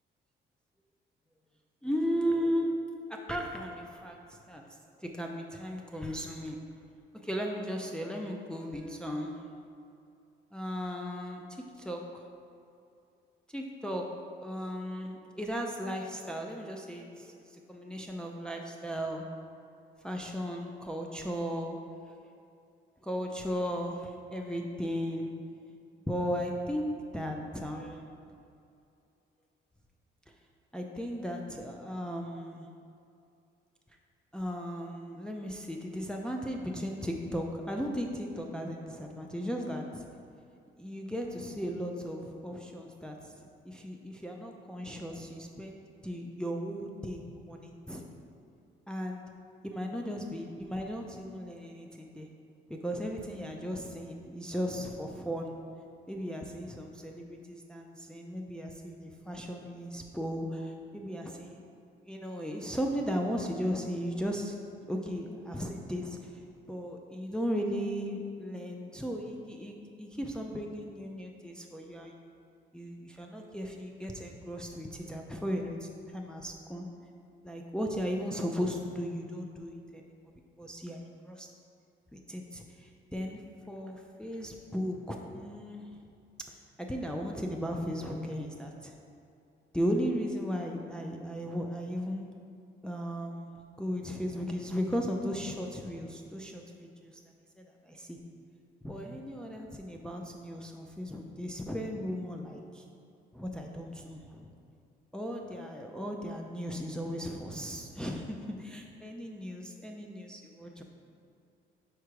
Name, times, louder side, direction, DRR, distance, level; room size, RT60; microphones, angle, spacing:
voice 1, 1.8-2.8 3.1-4.6 5.0-6.6 7.2-9.5 10.5-11.4 11.8-12.2 13.5-14.0 14.4-19.2 20.0-21.8 22.1-22.2 23.0-25.3 26.1-28.1 30.7-32.7 34.3-40.1 40.8-45.8 46.0-48.0 48.9-49.2 49.6-52.3 52.7-55.6 56.1-61.6 62.1-64.5 64.9-66.3 66.7-72.3 72.7-76.9 77.4-80.0 80.6-81.5 82.1-83.4 83.7-86.0 86.8-89.0 89.7-92.3 92.8-93.5 93.8-97.1 97.6-98.2 98.8-102.8 103.3-104.5 105.1-110.8, equal, 5° left, 1 dB, 0.5 m, -36 dB
4.9 x 4.6 x 4.7 m, 2.6 s
cardioid pair, 90°, 20 cm